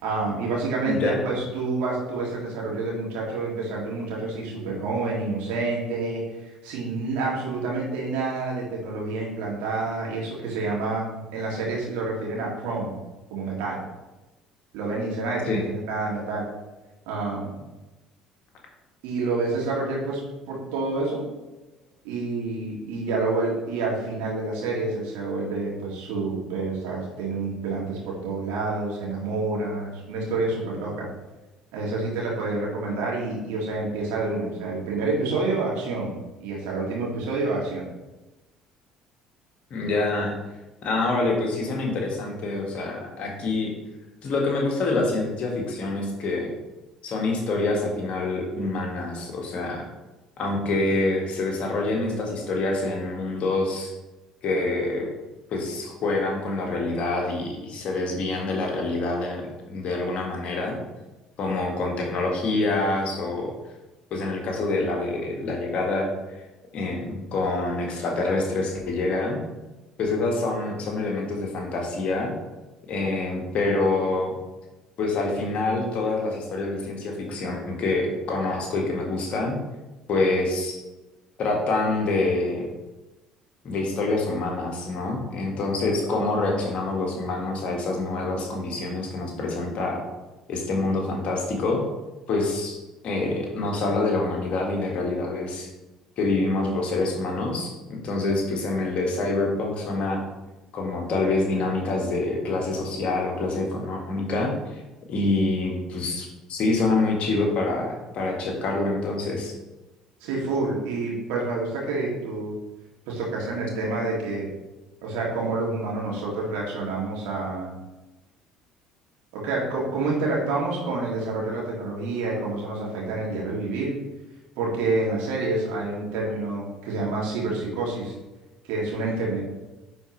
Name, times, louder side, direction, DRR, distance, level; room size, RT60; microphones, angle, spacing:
voice 1, 0.0-12.9 13.3-13.8 14.7-15.6 15.9-16.4 17.1-17.6 19.0-20.2 20.5-21.2 22.0-31.1 31.7-36.1 36.4-37.8 110.2-112.5 113.1-114.5 115.0-117.7 119.3-123.9 124.6-128.1 128.6-129.4, right 3 dB, 60° right, -3 dB, 2.2 m, -28 dB
voice 2, 0.9-1.2 15.4-15.6 39.7-40.3 40.8-43.7 44.2-46.5 47.0-49.8 50.4-53.9 54.4-55.1 55.5-59.4 59.7-60.8 61.4-63.5 64.1-66.4 66.7-69.4 70.0-72.3 72.9-74.4 75.0-79.6 80.1-80.8 81.4-82.7 83.6-90.0 90.5-91.8 92.3-92.8 93.0-95.7 96.2-100.2 100.7-104.8 105.1-109.5, left 2 dB, 50° left, 0 dB, 1.7 m, -26 dB
10.0 x 4.3 x 3.1 m, 1.1 s
figure-of-eight pair, 55°, 3 cm